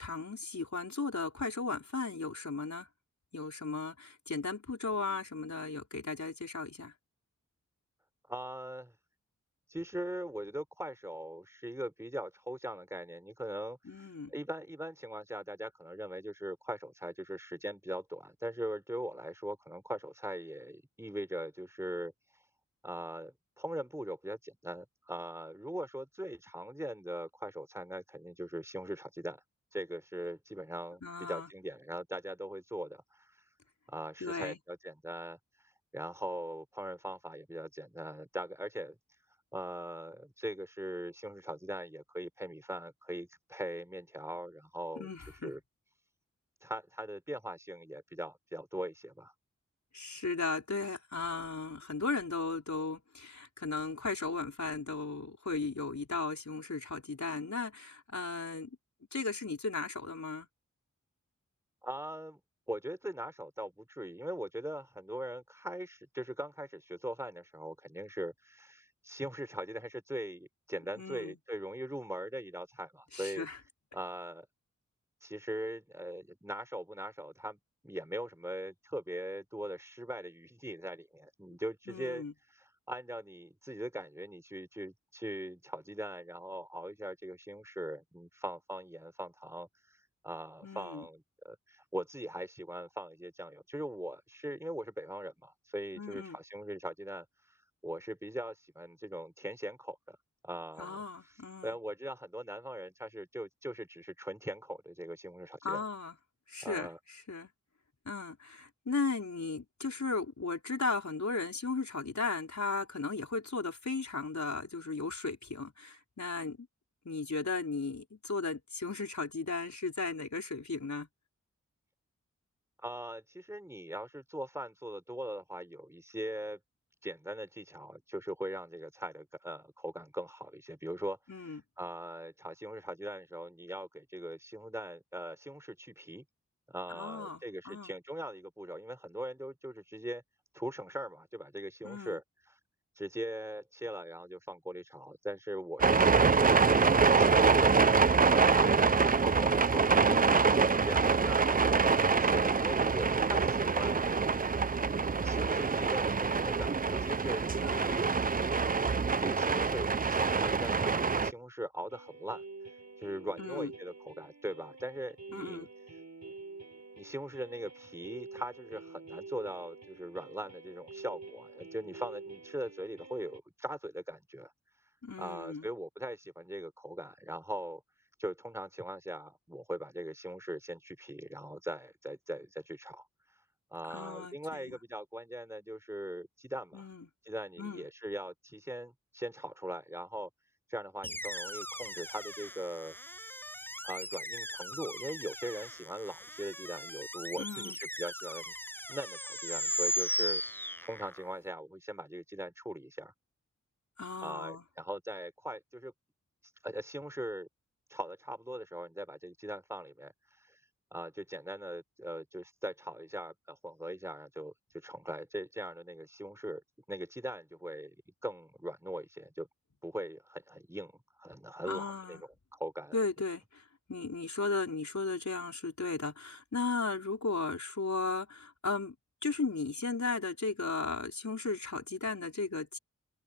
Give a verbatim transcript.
堂喜欢做的快手晚饭有什么呢？有什么简单步骤啊什么的，有给大家介绍一下？啊，其实我觉得快手是一个比较抽象的概念，你可能嗯一般一般情况下，大家可能认为就是快手菜就是时间比较短，但是对于我来说，可能快手菜也意味着就是啊、烹饪步骤比较简单啊、如果说最常见的快手菜，那肯定就是西红柿炒鸡蛋，这个是基本上比较啊，经典，然后大家都会做的。啊，食材也比对，较简单，然后烹饪方法也比较简单，大概而且，呃，这个是西红柿炒鸡蛋，也可以配米饭，可以配面条儿，然后就嗯。是它它的变化性也比较比较多一些吧。是的，对，嗯，很多人都都可能快手晚饭都会有一道西红柿炒鸡蛋，那，嗯，这个是你最拿手的吗？啊，我觉得最拿手倒不至于，因为我觉得很多人开始就是刚开始学做饭的时候，肯定是西红柿炒鸡蛋是最简单、最嗯，最容易入门儿的一道菜嘛，所是，以，呃，其实呃拿手不拿手，它也没有什么特别多的失败的余地在里面，你就直接嗯，按照你自己的感觉，你去去去炒鸡蛋，然后熬一下这个西红柿，你放放盐、放糖，啊、放嗯，呃我自己还喜欢放一些酱油，就是我是因为我是北方人嘛，所以就是嗯嗯，炒西红柿、炒鸡蛋，我是比较喜欢这种甜咸口的啊。哦，呃，嗯，我知道很多南方人他是就就是只是纯甜口的这个西红柿炒鸡蛋，哦，是，啊。是。嗯，那你就是我知道很多人西红柿炒鸡蛋，他可能也会做的非常的就是有水平。那你觉得你做的西红柿炒鸡蛋是在哪个水平呢？啊，其实你要是做饭做的多了的话，有一些简单的技巧，就是会让这个菜的感呃口感更好一些。比如说，嗯，啊、炒西红柿炒鸡蛋的时候，你要给这个西红蛋呃西红柿去皮，啊、哦，这个是嗯，挺重要的一个步骤，因为很多人都就是直接图省事儿嘛，就把这个西红嗯，柿直接切了，然后就放锅里炒。但是我是觉得这个两个呢要一起切，因为我不太喜欢西红柿鸡蛋的这个口感，尤其是这个西红柿炒炒鸡蛋，你要把这个西红柿熬得很烂，就是软糯一嗯，些的口感，对吧？但是你嗯嗯，你西红柿的那个皮，它就是很难做到就是软烂的这种效果，呃就你放在你吃在嘴里头会有扎嘴的感觉。啊，所以嗯，我不太喜欢这个口感。然后就通常情况下，我会把这个西红柿先去皮，然后再再再再去炒。啊，哦，另外一个比这样，较关键的就是鸡蛋吧，嗯，鸡蛋你嗯，也是要提前先炒出来，然后这样的话你更容易控制它的这个啊、软硬程度，因为有些人喜欢老一些的鸡蛋，有我自己嗯，是比较喜欢嫩的炒鸡蛋，所以就是通常情况下我会先把这个鸡蛋处理一下，啊，哦，然后再快就是呃，西红柿炒的差不多的时候，你再把这个鸡蛋放里面，啊，就简单的呃，就是再炒一下，呃，混合一下，然后就就盛出来，这这样的那个西红柿那个鸡蛋就会更软糯一些，就不会很很硬、很很老的那啊。种口感。对对，你你说的你说的这样是对的。那如果说，嗯，就是你现在的这个西红柿炒鸡蛋的这个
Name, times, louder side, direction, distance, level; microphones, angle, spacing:
voice 1, 0.0-2.9 3.3-6.9 13.8-14.3 31.0-31.5 34.2-34.6 45.0-45.5 49.9-58.7 59.1-60.5 71.0-71.4 73.1-73.6 81.9-82.3 90.6-91.1 96.0-96.4 100.8-101.7 105.6-106.1 106.5-106.9 107.3-107.5 108.0-116.6 117.0-121.1 131.3-131.6 136.9-137.9 141.8-142.2 149.9-150.4 157.6-158.1 163.4-163.7 165.3-165.7 175.0-175.7 183.9-184.8 186.7-187.1 187.6-187.9 197.4-197.8 204.0-204.6 221.7-222.2 222.9-223.6 223.9-228.9 229.2-232.8, left 4 dB, 65° left, 5.1 m, -36 dB
voice 2, 8.3-8.9 9.7-22.5 22.8-29.4 29.7-33.5 33.9-38.9 39.5-45.1 45.4-45.6 46.6-49.3 61.8-62.4 62.7-73.5 73.9-74.5 75.2-77.6 77.8-100.2 100.4-105.9 106.6-107.0 122.8-126.6 127.0-136.2 136.7-140.2 140.5-142.6 142.9-147.8 148.3-154.0 155.2-158.6 159.2-166.0 167.0-174.9 175.2-183.5 183.7-186.9 187.2-190.3 190.7-193.4 193.8-198.5 198.9-200.4 200.8-203.1 204.2-205.9 206.4-207.5 207.9-216.6 216.9-217.9 218.2-219.5 219.8-222.2 222.5-223.0, equal, 10° right, 4.9 m, -41 dB
sound 1, 145.8-161.3, right 5 dB, 30° right, 0.5 m, -26 dB
sound 2, 161.9-173.4, right 3 dB, 60° right, 7.9 m, -48 dB
sound 3, 191.0-201.3, equal, 5° left, 7.4 m, -38 dB
cardioid pair, 40°, 31 cm